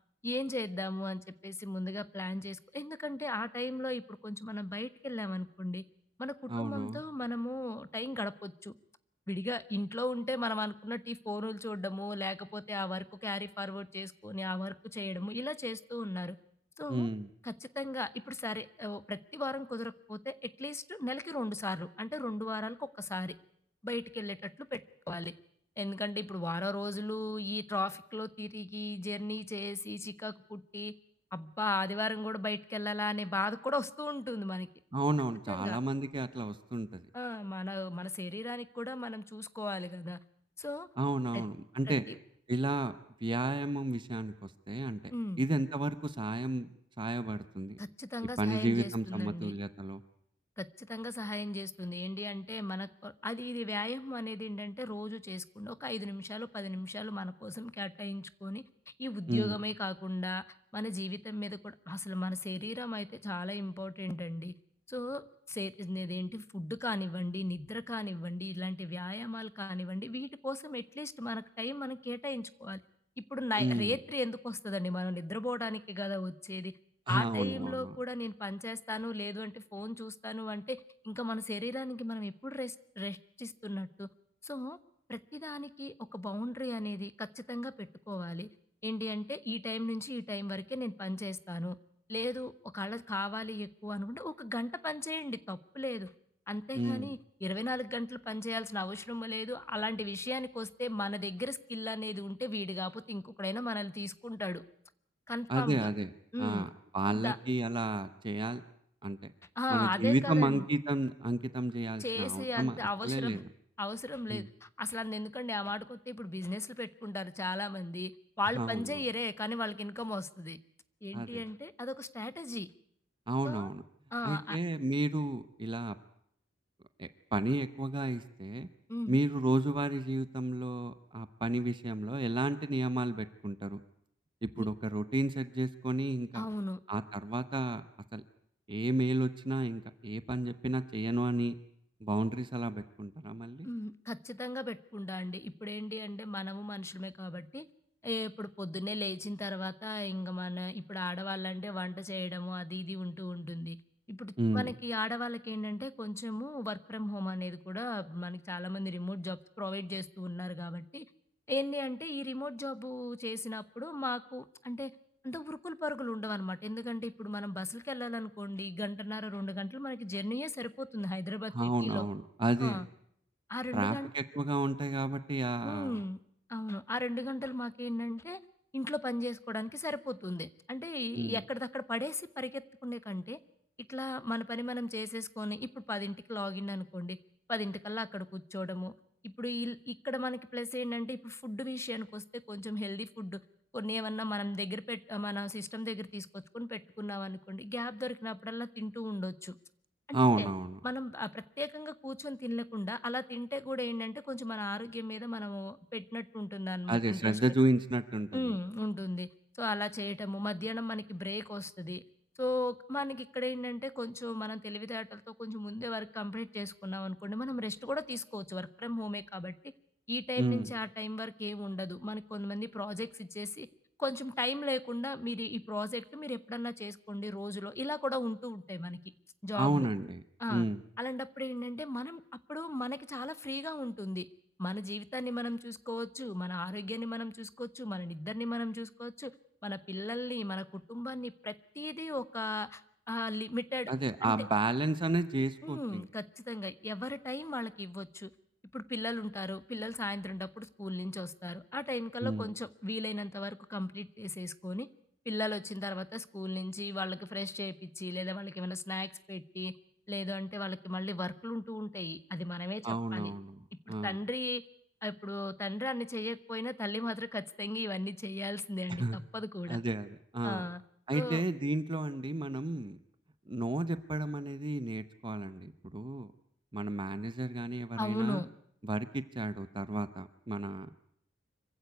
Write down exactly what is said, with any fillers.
ఏం చేద్దాము అని చెప్పేసి ముందుగా ప్లాన్ చేసుకో ఎందుకంటే ఆ టైంలో ఇప్పుడు కొంచెం మనం బయటికెళ్ళామనుకోండి, మన అవును. కుటుంబంతో మనము టైం గడపొచ్చు. విడిగా ఇంట్లో ఉంటే మనం అనుకున్నట్టు ఈ ఫోనులు చూడడము, లేకపోతే ఆ వర్క్ క్యారీ ఫార్వర్డ్ చేసుకొని, ఆ వర్క్ చేయడము ఇలా చేస్తూ ఉన్నారు. సో, హ్మ్. ఖచ్చితంగా ఇప్పుడు సరే ఓహ్, ప్రతి వారం కుదరకపోతే అట్‌లీస్ట్ నెలకి రెండు సార్లు అంటే రెండు వారాలకు ఒక్కసారి బయటికెళ్ళేటట్లు పెట్టుకోవాలి. ఎందుకంటే ఇప్పుడు వారం రోజులు ఈ ట్రాఫిక్‌లో తిరిగి, జర్నీ చేసి, చికాకు పుట్టి, అబ్బా! ఆదివారం గూడా బయటికెళ్ళాలా అనే బాధ కూడా వస్తూ ఉంటుంది మనకి. అవునవును. ఖచ్చితంగా. చాలా మందికి అట్లా వస్తుంటది. ఆ! మన మన శరీరానికి కూడా మనం చూసుకోవాలి గదా! సో, ప్రత్ అవునవును. అంటే ప్రతి ఇలా వ్యాయామం విషయానికొస్తే అంటే హ్మ్. ఇది ఎంతవరకు సాయం సహాయపడుతుంది? ఈ ఖచ్చితంగా పని సహాయం జీవితం చేస్తుందండి. సమతుల్యతలో? ఖచ్చితంగా సహాయం జేస్తుంది. ఏంటి అంటే మనకు అది ఇది వ్యాయామం అనేదేంటంటే రోజు చేసుకుండా ఒక ఐదు నిమిషాలు, పది నిమిషాలు మన కోసం కేటాయించుకొని, ఈ హ్మ్. ఉద్యోగమే కాకుండా మన జీవితం మీద కూడా అసలు మన శరీరం అయితే చాలా ఇంపార్టెంట్ అండి. సో, సే ఇదేంటి ఫుడ్ కానివ్వండి, నిద్ర కానివ్వండి, ఇలాంటి వ్యాయామాలు కానివ్వండి, వీటి కోసం అట్‌లీస్ట్ మనకు టైం మనం కేటాయించుకోవాలి. ఇప్పుడు నై హ్మ్. రేత్రి ఎందుకొస్తదండి? మనం నిద్రపోవడానికే గదా వచ్చేది. ఆ అవును. టైంలో అవును. కూడా నేను పని చేస్తాను, లేదు అంటే ఫోను చూస్తాను అంటే, ఇంకా మన శరీరానికి మనం ఎప్పుడు రెస్ట్ రెస్ట్ ఇస్తున్నట్టు. సో, ప్రతిదానికి ఒక బౌండరీ అనేది ఖచ్చితంగా పెట్టుకోవాలి. ఏంటి అంటే, ఈ టైం నుంచి ఈ టైం వరకే నేను పని చేస్తాను. లేదు ఒకవేళ కావాలి ఎక్కువ అనుకుంటే, ఒక గంట పని చేయండి తప్పు లేదు. హ్మ్. అంతేగాని ఇరవై నాలుగు గంటలు పని చేయాల్సిన అవసరం లేదు. అలాంటి విషయానికొస్తే మన దగ్గర స్కిల్ అనేది ఉంటే వీడు కాపోతే ఇంకొకడైనా మనల్ని తీసుకుంటాడు. అదే. కన్ఫర్మ్‌గా. అదే. ఆ! హ్మ్. ద వాళ్ళకి అలా చేయాలి అంటే ఆ! మన అదే జీవితం కదండీ. అంకితం అంకితం చేయాల్సిన చేసి అవసరం అంత అస్సలే అవసరం లేదు. అవసరం లేదు. హ్మ్. అసలందెందుకండి ఆ మాటకొత్తే ఇప్పుడు బిజినెస్‌లు పెట్టుకుంటారు చాలామంది. వాళ్ళు పని అవును. చెయ్యరే, కానీ వాళ్ళకి ఇన్‌కమొస్తది. ఏంటి అదే. అంటే అదొక స్ట్రాటజీ. సో అవునవును. ఆ! అయితే ఆహ్, మీరు ఇలా ఎ పని ఎక్కువగా ఇస్తే, హ్మ్. మీరు రోజువారీ జీవితంలో ఆ పని విషయంలో ఎలాంటి నియమాలు బెట్టుకుంటారు? ని ఇప్పుడు ఒక రొటీన్ సెట్ జేసుకొని, ఇంకా అవును. ఆ తర్వాత అసలు ఏ మెయిలొచ్చినా, ఇంకా ఏ పని జెప్పినా చెయ్యను అని బౌండరీస్ అలా బెట్టుకుంటారా మళ్ళీ? హ్మ్. ఖచ్చితంగా పెట్టుకుంటా అండి. ఇప్పుడేంటి అంటే మనము మనుషులమే కాబట్టి ఏ ఇప్పుడు పొద్దున్నే లేచిన తర్వాత ఇంగ మన ఇప్పుడు ఆడవాళ్ళంటే వంట చేయడము అది ఇది ఉంటూ ఉంటుంది. ఇప్పుడు హ్మ్. మనకి ఆడవాళ్ళకేంటంటే కొంచెము వర్క్ ఫ్రమ్ హోమ్ అనేది కూడా మనకి చాలామంది రిమోట్ జాబ్స్ ప్రొవైడ్ చేస్తూ ఉన్నారు కాబట్టి ఏంది అంటే ఈ రిమోట్ జాబు చేసినప్పుడు మాకు అంటే అంత ఉరుకులు పరుగులు ఉండవనమాట. ఎందుకంటే ఇప్పుడు మనం బస్సులకెళ్ళాలనుకోండి గంటన్నర, రెండు గంటలు మనకి జర్నీయే సరిపోతుంది హైదరాబాద్ సిటీలో. అవునవును. ఆ! అదే. ఆ రెండు గం ట్రాఫిక్ ఎక్కువగా ఉంటాయి గాబట్టి ఆహ్, హ్మ్. అవును. ఆ రెండు గంటలు మాకేంటంటే, ఇంట్లో పని జేసుకోవడానికి సరిపోతుంది. అంటే హ్మ్. ఎక్కడిదక్కడ పడేసి పరిగెత్తుకునే కంటే, ఇట్లా మన పని మనం చేసేసుకొని, ఇప్పుడు పదికి లాగిన్ అనుకోండి. పది కల్లా అక్కడ కూర్చోవడము. ఇప్పుడు ఈల్ ఇక్కడ మనకి ప్లస్ ఏంటంటే, ఇప్పుడు ఫుడ్ విషయానికొస్తే కొంచెం హెల్తీ ఫుడ్ కొన్ని ఏమన్నా మనం దగ్గర పెట్ మన సిస్టమ్ దగ్గర తీసుకొచ్చుకొని పెట్టుకున్నామనుకోండి, గ్యాప్ దొరికినప్పుడల్లా తింటూ ఉండొచ్చు. అంటే అవునవును. మనం ఆహ్, ప్రత్యేకంగా కూర్చొని తినలేకుండా అలా తింటే కూడా ఏంటంటే కొంచెం మన ఆరోగ్యం మీద మనము పెట్టినట్టు ఉంటుందనమాట అదే శ్రద్ధ ఇంట్రెస్ట్. చూయించినట్టుంటది. హ్మ్. ఉంటుంది. సో, అలా చేయటము. మధ్యాహ్నం మనకి బ్రేకొస్తది. సో, మనకిక్కడేంటంటే కొంచెం మనం తెలివితేటలతో కొంచెం ముందే వర్క్ కంప్లీట్ చేసుకున్నామనుకోండి, మనం రెస్ట్ కూడా తీసుకోవచ్చు. వర్క్ ఫ్రమ్ హోమే కాబట్టి, ఈ టైం హ్మ్. నుంచి ఆ టైం వరకు ఏముండదు. మనకు కొంతమంది ప్రాజెక్ట్స్ ఇచ్చేసి, కొంచెం టైం లేకుండా మీరు ఈ ప్రాజెక్ట్ మీరెప్పుడన్నా చేసుకోండి రోజులో. ఇలా కూడా ఉంటూ ఉంటాయి మనకి జాబ్‌లు. అవునండి. ఆ! హ్మ్. అలాంటప్పుడేంటంటే, మనం అప్పుడు మనకి చాలా ఫ్రీగా ఉంటుంది. మన జీవితాన్ని మనం చూసుకోవచ్చు. మన ఆరోగ్యాన్ని మనం చూసుకోవచ్చు. మన నిద్దరిని మనం చూసుకోవచ్చు. మన పిల్లల్ని, మన కుటుంబాన్ని ప్రతీదీ ఒక ఆహ్, లిమిటెడ్ అదే. ఆ అంటే బ్యాలెన్స్ అనేది హ్మ్. జేసుకోవచ్చింక. ఖచ్చితంగా. ఎవరి టైం వాళ్ళకివ్వచ్చు. ఇప్పుడు పిల్లలుంటారు. పిల్లలు సాయంత్రం టప్పుడు స్కూలు నుంచొస్తారు. ఆ టైం కల్లా హ్మ్. కొంచెం వీలైనంత వరకు కంప్లీట్ చేసేసుకొని, పిల్లలొచ్చిన తర్వాత స్కూలు నుంచి వాళ్ళకి ఫ్రెష్ చేపిచ్చి, లేదా వాళ్ళకేమైనా స్నాక్స్ పెట్టి, లేదు అంటే వాళ్ళకి మళ్ళీ వర్కులుంటూ ఉంటాయి. అది మనమే చెప్పాలి. అవునవును. ఇప్పుడు ఆ! తండ్రి ఆహ్, ఇప్పుడు తండ్రి అన్ని చెయ్యకపోయినా తల్లి మాత్రం ఖచ్చితంగా ఇవన్నీ చేయాల్సిందే అండి. తప్పదు కూడా. అదే. అదే. ఆ! ఆ! సో అయితే దీంట్లో అండి మనం నో జెప్పడం అనేది నేర్చుకోవాలండి. ఇప్పుడు మన మేనేజర్ గాని ఎవరైనా అవును. వర్క్ ఇచ్చాడు తర్వాత మన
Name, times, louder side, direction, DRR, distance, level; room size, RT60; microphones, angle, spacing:
voice 1, 0.2-5.8 6.2-8.7 9.3-16.4 16.8-17.1 17.4-23.3 23.8-25.3 25.8-30.9 31.3-34.7 35.5-35.8 37.1-40.2 40.6-40.9 41.3-41.4 41.9-42.2 45.1-45.4 47.8-49.6 50.6-58.6 59.0-60.4 60.7-64.5 64.9-72.8 73.2-76.8 77.1-84.1 84.4-84.8 85.1-88.5 88.8-91.8 92.1-96.1 96.5-104.6 105.3-105.9 106.3-106.7 107.1-107.4 109.6-110.6 112.0-113.4 113.8-118.1 118.4-120.6 121.0-122.7 123.4-123.7 124.1-124.6 128.9-129.2 134.6-134.7 136.3-136.8 143.6-147.7 148.0-153.8 154.1-161.0 161.5-164.9 165.2-172.1 172.6-172.9 173.5-174.1 175.6-176.2 176.5-178.4 178.7-183.4 183.9-187.2 187.5-188.9 189.2-193.4 193.7-199.6 200.1-200.5 200.8-207.4 208.3-209.3 209.6-212.0 212.4-219.7 220.1-223.7 224.0-229.0 229.4-229.9 230.4-230.7 231.0-232.2 232.5-234.3 234.6-239.3 239.6-242.8 243.1-243.9 244.3-244.5 245.6-248.3 248.7-254.9 255.3-259.7 260.1-263.3 263.9-264.6 265.0-269.8 270.4-270.8 271.1-271.4 278.0-278.5, left 1 dB, 15° left, 16 dB, 1.0 m, -37 dB
voice 2, 6.5-7.0 16.9-17.3 34.9-37.1 41.0-42.0 42.5-42.9 43.2-45.0 45.4-46.7 47.0-47.8 48.4-50.0 59.3-59.6 73.6-73.9 77.1-77.9 96.7-97.1 105.5-106.1 106.4-108.6 109.0-109.2 109.7-113.5 114.3-114.5 118.6-118.8 121.1-121.4 123.3-123.8 124.2-125.9 127.0-128.7 129.1-133.8 134.4-136.5 136.9-137.8 138.1-138.2 138.7-141.5 142.0-143.7 154.4-154.7 171.5-172.8 173.7-176.0 181.1-181.4 200.1-200.8 206.9-208.5 220.4-220.7 229.6-230.2 230.5-230.8 243.9-246.1 252.2-252.5 262.8-263.6 263.9-264.1 268.9-269.2 269.7-270.7 271.1-273.0 273.5-276.3 276.7-278.4 278.8-280.9, right 2 dB, 25° right, 13 dB, 0.9 m, -32 dB
25.5 x 15.5 x 9.4 m, 0.70 s
head